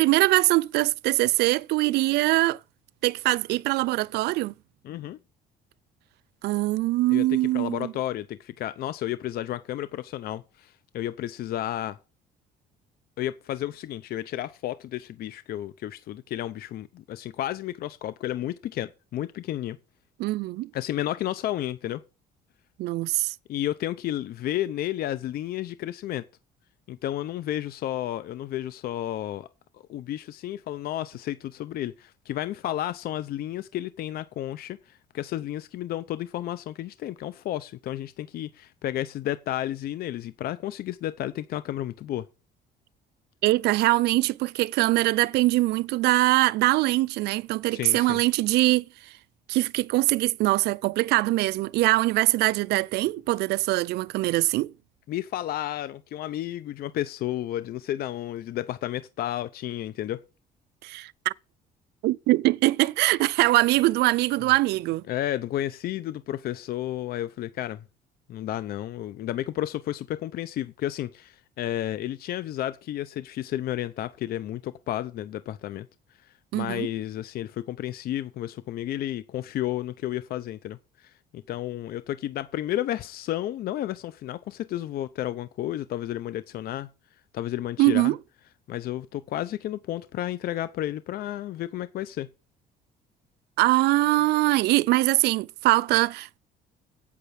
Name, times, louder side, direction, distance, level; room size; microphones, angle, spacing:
voice 1, 0.0-2.6 3.0-4.5 6.4-7.9 20.2-20.7 22.8-23.3 43.4-48.8 49.5-54.7 60.8-61.3 62.0-65.0 76.5-76.9 87.8-88.2 93.6-96.4, right 19 dB, 80° right, 0.4 m, -22 dB
voice 2, 4.8-5.2 7.1-12.0 13.2-19.8 20.7-22.0 23.5-26.2 26.9-29.5 29.7-42.3 47.7-48.2 55.1-60.2 65.1-67.8 68.3-75.9 76.2-86.9 87.3-88.1 88.7-92.3, left 13 dB, 65° left, 0.7 m, -32 dB
8.5 x 8.2 x 5.8 m
cardioid pair, 110°, 17 cm